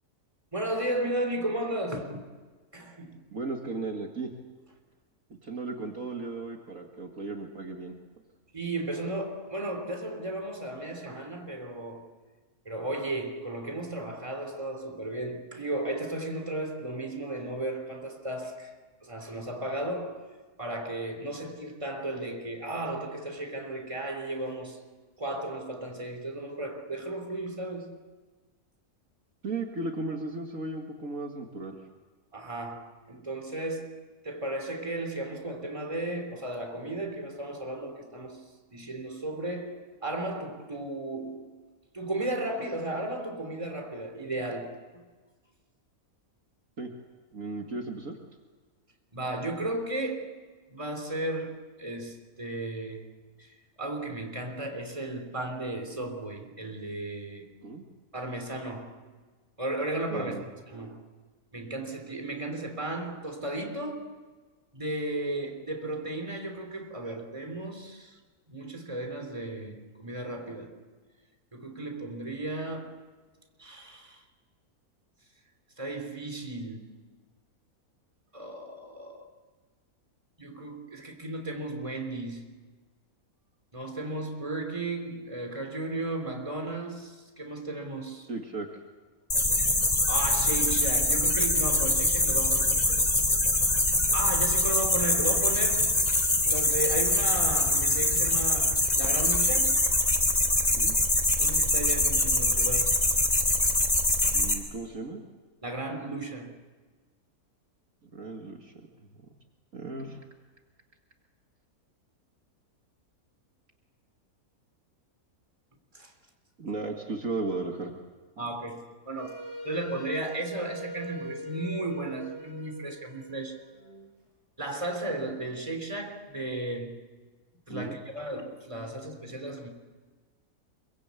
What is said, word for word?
Buenos días, mi Dani, ¿cómo andas? Buenos, carnal, aquí, echándole con todo el día de hoy para que Outlier me pague bien. Y empezando, bueno, ya, se- ya vamos a media semana, pero, pero oye, con lo que hemos trabajado ha estado súper bien. Digo, ahí te estoy haciendo otra vez lo mismo de no ver cuántas tasks, o sea, se nos ha pagado para que no sentir tanto el de que, ah, lo tengo que estar checando de que, ah, ya llevamos cuatro, nos faltan seis, entonces nomás para dejarlo fluir, ¿sabes? Sí, que la conversación se vaya un poco más natural. Ajá, entonces, ¿te parece que sigamos con el tema de, o sea, de la comida que estamos hablando, que estamos diciendo sobre, arma tu, tu, tu comida rápida, o sea, arma tu comida rápida, ideal. Sí, mm, ¿quieres empezar? Va, yo creo que va a ser, este, algo que me encanta es el pan de Subway, el de ¿Mm? parmesano, ore- orégano parmesano se Ah, llama. Me encanta ese, ti- me encanta ese pan tostadito de, de proteína. Yo creo que, a ver, tenemos muchas cadenas de comida rápida. Yo creo que le pondría. Está difícil. Ah, yo creo. Es que aquí no tenemos Wendy's. No tenemos Burger King, eh, Carl junior, McDonald's. ¿Qué más tenemos? Shake Shack. Ah, Shake Shack. Yo creo que. No, pero Shake Shack lo va a poner después. Ah, ya sé cuál lo voy a poner. Lo voy a poner los de. Hay una hamburguesería que se llama La Gran Lucha. ¿Mm? No sé si está allá en, en la ciudad. Mm, ¿Cómo se llama? La Gran Lucha. Resolution. A ver. Nah, exclusiva de Guadalajara. Ah, ok. Bueno, yo le pondría esa, esa carne porque es muy buena, es muy, muy fresca, muy fresh. La salsa del, del Shake Shack, de pues, la que Mm, lleva la salsa especial, de las-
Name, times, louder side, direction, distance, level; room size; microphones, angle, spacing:
voice 1, 0.5-2.2 2.7-3.2 8.5-12.1 12.7-18.7 19.0-20.3 20.6-24.8 25.2-28.0 32.3-38.4 38.7-41.5 41.9-44.8 49.1-50.3 50.7-53.1 53.4-57.5 58.1-59.0 59.6-61.0 61.5-64.2 64.7-68.2 68.5-70.8 71.5-73.1 73.6-74.2 75.8-77.0 78.3-79.3 80.4-82.6 83.7-88.3 90.0-93.1 94.1-96.0 96.5-99.9 101.4-103.0 105.6-106.6 115.9-116.1 118.4-119.4 119.6-123.6 124.6-127.0 127.7-129.7, right 1 dB, 20° right, 3.5 m, -35 dB
voice 2, 3.3-4.3 5.4-8.0 29.4-31.8 46.8-46.9 47.3-48.2 57.6-57.8 60.1-60.4 88.3-88.8 100.7-101.0 104.3-105.2 108.1-108.9 109.7-110.3 116.6-118.0 118.4-118.5 127.7-128.0, right 3 dB, 60° right, 2.3 m, -35 dB
sound 1, 89.3-104.5, left 1 dB, 25° left, 3.1 m, -24 dB
Wind instrument woodwind instrument, 119.2-124.1, right 1 dB, 45° left, 6.6 m, -41 dB
26.0 x 23.5 x 8.3 m
omnidirectional pair, 1.6 m